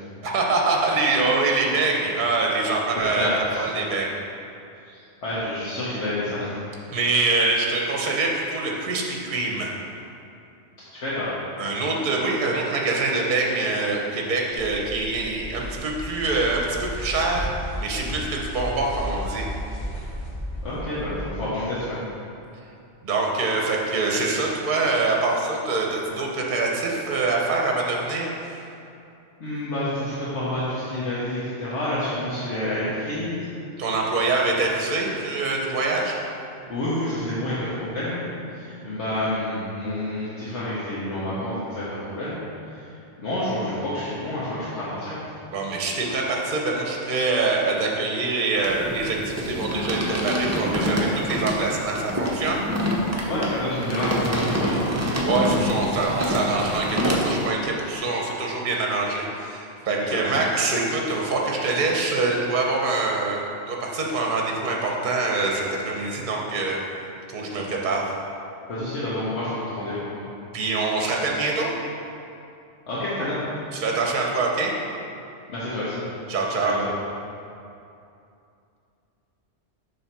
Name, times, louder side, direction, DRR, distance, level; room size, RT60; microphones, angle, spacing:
voice 1, 0.2-4.1 6.9-9.7 11.6-19.5 23.0-28.6 33.8-36.2 45.5-52.6 55.2-66.8 67.3-68.1 70.5-71.7 73.7-74.7 76.3-76.7, right 3 dB, 50° right, -1 dB, 0.8 m, -24 dB
voice 2, 3.1-3.6 4.8-6.6 10.9-11.3 20.6-22.0 29.4-33.5 36.7-38.2 38.5-42.4 42.7-42.9 43.2-45.2 53.2-54.7 60.1-60.2 68.7-70.2 72.9-73.4 75.5-76.0 76.6-76.9, left 1 dB, 75° left, -10 dB, 1.4 m, -28 dB
sound 1, 14.5-21.3, equal, 40° left, 1.0 m, -34 dB
sound 2, 48.6-57.5, equal, 20° right, 0.5 m, -26 dB
7.1 x 3.2 x 5.9 m, 2.6 s
omnidirectional pair, 1.2 m